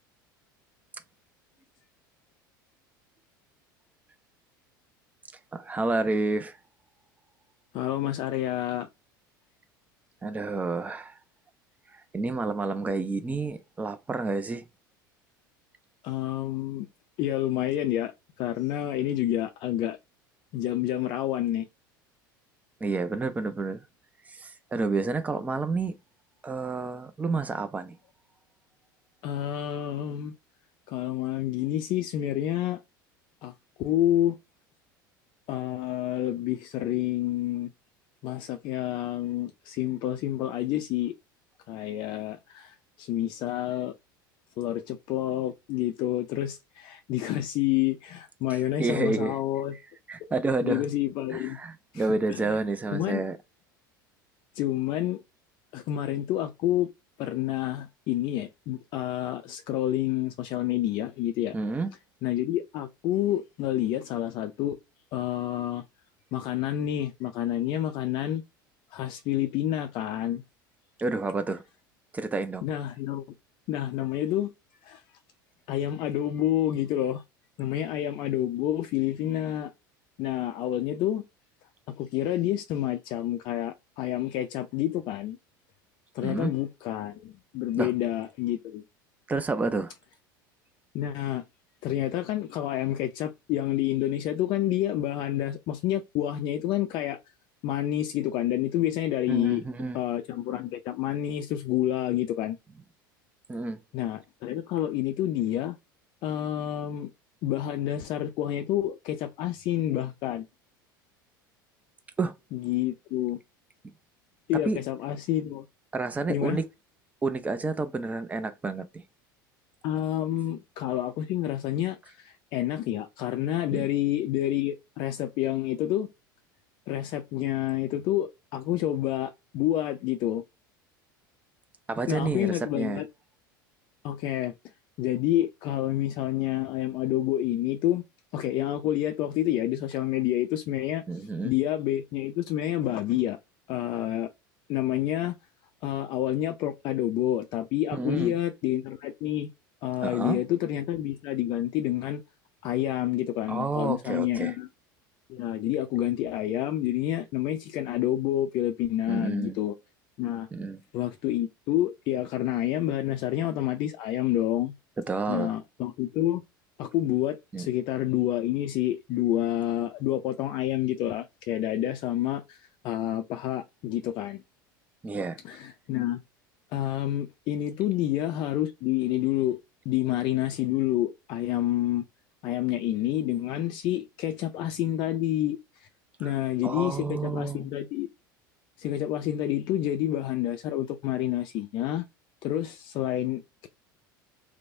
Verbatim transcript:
Halo Arif. Halo Mas Arya. Aduh, ini malam-malam kayak gini lapar gak sih? Em, ya lumayan ya, karena ini juga agak jam-jam rawan nih. Iya bener bener bener. Aduh biasanya kalau malam nih, eh lu masak apa nih? Em, Kalau malam gini sih sebenarnya aku eh, lebih sering masak yang simple-simple aja sih, kayak semisal telur ceplok gitu, terus dikasih mayones Iya sama iya. saus Aduh aduh, gitu sih paling. gak beda jauh nih sama Cuman saya. Cuman kemarin tuh aku pernah ini ya, uh, scrolling sosial media gitu ya. Hmm? Nah jadi aku ngeliat salah satu uh, makanan nih, makanannya makanan khas Filipina kan. Aduh apa tuh? Ceritain dong. Nah, nam- nah namanya tuh ayam adobo gitu loh. Namanya ayam adobo Filipina. Nah awalnya tuh aku kira dia semacam kayak ayam kecap gitu kan. Ternyata Hmm? bukan, Loh, berbeda gitu. terus apa tuh? Nah, ternyata kan kalau ayam kecap yang di Indonesia tuh kan dia bahan das maksudnya kuahnya itu kan kayak manis gitu kan, dan itu biasanya Hmm, dari hmm, eh, campuran kecap manis terus gula gitu kan. hmm. Nah, ternyata kalau ini tuh dia em, bahan dasar kuahnya itu kecap asin bahkan Oh, gitu. Iya, tapi kecap asin. rasanya Gimana? unik, unik aja atau beneran enak banget nih? Mmm, kalau aku sih ngerasanya enak ya, karena dari dari resep yang itu tuh, resepnya itu tuh aku coba buat gitu. Apa aja Nah, nih aku ingat resepnya? banget. Oke, jadi kalau misalnya ayam adobo ini tuh, oke, yang aku lihat waktu itu ya di sosial media itu sebenarnya Mhm. dia base-nya itu sebenarnya babi ya. Eh, namanya eh, awalnya pork adobo, tapi aku Hmm. lihat di internet nih, eh, dia Heeh. itu ternyata bisa diganti dengan ayam gitu kan. Kalau Oh, oke misalnya, oke. ya jadi aku ganti ayam, jadinya namanya chicken adobo Filipina Hmm. gitu. Nah, Hmm. waktu itu ya karena ayam bahan dasarnya otomatis ayam dong. Betul. Nah, waktu itu aku buat Hmm. sekitar dua ini sih, dua dua potong ayam gitu lah, kayak dada sama eh, paha gitu kan. Iya. Nah, em, ini tuh dia harus di ini dulu, dimarinasi dulu ayam ayamnya ini dengan si kecap asin tadi. Nah, jadi si kecap asin Oh. tadi si kecap asin tadi itu jadi bahan dasar untuk marinasinya. Terus selain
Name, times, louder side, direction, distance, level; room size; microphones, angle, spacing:
voice 1, 5.5-6.6 10.2-11.2 11.9-14.6 22.8-23.8 24.3-25.9 26.4-28.0 48.5-49.4 50.1-50.8 51.3-53.4 61.5-61.9 71.0-71.6 72.1-72.7 86.2-86.5 87.8-87.9 89.3-89.9 99.3-100.0 103.5-103.8 112.2-112.3 114.6-114.8 115.9-116.7 117.2-119.0 123.7-123.9 131.9-133.0 141.1-141.5 147.9-148.3 150.0-150.4 153.5-154.5 159.1-159.6 160.5-160.8 165.0-165.5 167.5-167.7 175.0-175.4 186.2-186.3 186.6-187.8, right 3 dB, 15° right, 0.4 m, -30 dB
voice 2, 7.7-8.9 16.0-16.9 17.2-18.1 18.4-20.0 20.5-21.7 29.2-30.3 30.9-32.8 33.4-33.5 33.8-34.4 35.5-37.7 38.2-41.1 41.7-43.9 44.6-49.7 50.6-51.6 51.9-52.0 52.3-52.6 52.9-53.2 54.5-55.2 55.7-56.9 57.2-61.5 62.2-64.8 65.1-65.8 66.3-68.4 68.9-70.4 72.6-73.3 73.7-74.5 74.8-75.0 75.7-77.2 77.6-79.7 80.2-81.2 82.0-85.4 86.1-88.8 90.9-91.4 91.8-97.2 97.6-99.6 99.9-102.6 103.9-105.8 106.2-107.1 107.4-110.4 112.5-113.4 114.5-115.7 116.3-116.6 119.8-126.1 126.9-130.4 132.1-133.1 134.0-134.5 135.0-138.0 138.3-141.0 141.4-143.4 143.7-144.3 144.7-145.3 145.8-149.5 149.8-152.2 152.6-154.7 155.3-159.7 160.2-160.5 160.9-164.7 165.3-166.4 166.8-174.4 175.4-176.2 176.7-179.6 179.9-182.1 182.4-185.6 186.2-188.1 188.8-192.0 192.4-193.7, left 13 dB, 45° left, 0.4 m, -28 dB
3.0 x 2.1 x 2.6 m
figure-of-eight pair, 75°, 11 cm